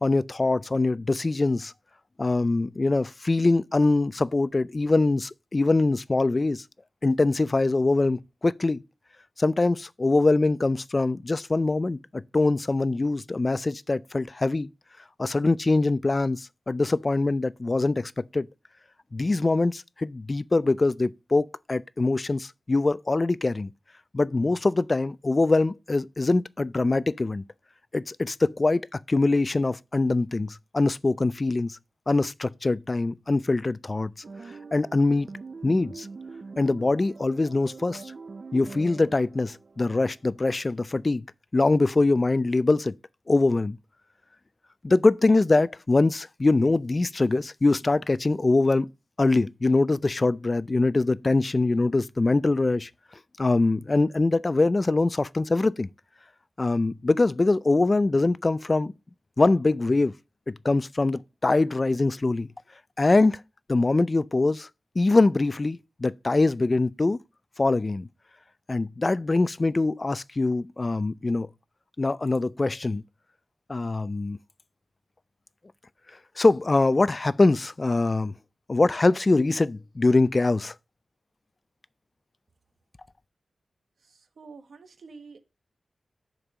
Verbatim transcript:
on your thoughts, on your decisions, um, you know feeling unsupported, even s- even in small ways, intensifies overwhelm quickly. Sometimes overwhelming comes from just one moment: a tone someone used, a message that felt heavy, a sudden change in plans, a disappointment that wasn't expected. These moments hit deeper because they poke at emotions you were already carrying. But most of the time, overwhelm is, isn't a dramatic event. It's it's the quiet accumulation of undone things, unspoken feelings, unstructured time, unfiltered thoughts, and unmet needs. And the body always knows first. You feel the tightness, the rush, the pressure, the fatigue long before your mind labels it overwhelm. The good thing is that once you know these triggers, you start catching overwhelm earlier. You notice the short breath, you notice the tension, you notice the mental rush, um, and and that awareness alone softens everything. Um, because because overwhelm doesn't come from one big wave; it comes from the tide rising slowly, and the moment you pause, even briefly, the tides begin to fall again. And that brings me to ask you, um, you know, now another question. Um, So, uh, what happens? Um what helps you reset during chaos? So honestly,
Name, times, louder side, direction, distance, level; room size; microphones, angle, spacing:
voice 1, 0.0-1.7 2.2-6.6 7.0-8.8 9.4-14.7 15.2-18.5 19.1-23.7 24.1-27.4 27.9-31.8 32.1-34.1 34.7-35.3 35.6-36.1 36.6-38.1 38.5-41.2 41.5-42.9 43.3-43.8 44.8-48.9 49.2-52.9 53.4-55.9 56.6-58.9 59.4-60.1 60.5-62.5 63.0-63.4 63.7-64.7 65.0-67.2 67.6-68.1 68.7-71.5 72.0-73.0 73.7-74.4 76.4-78.3 78.7-80.7, left 3 dB, 35° left, 0.3 m, -23 dB
sound 1, 34.2-40.6, right 4 dB, 55° right, 0.5 m, -43 dB
voice 2, 84.0-85.4, right 4 dB, 90° right, 1.2 m, -48 dB
7.0 x 5.3 x 4.9 m
wide cardioid pair, 110°, 0 cm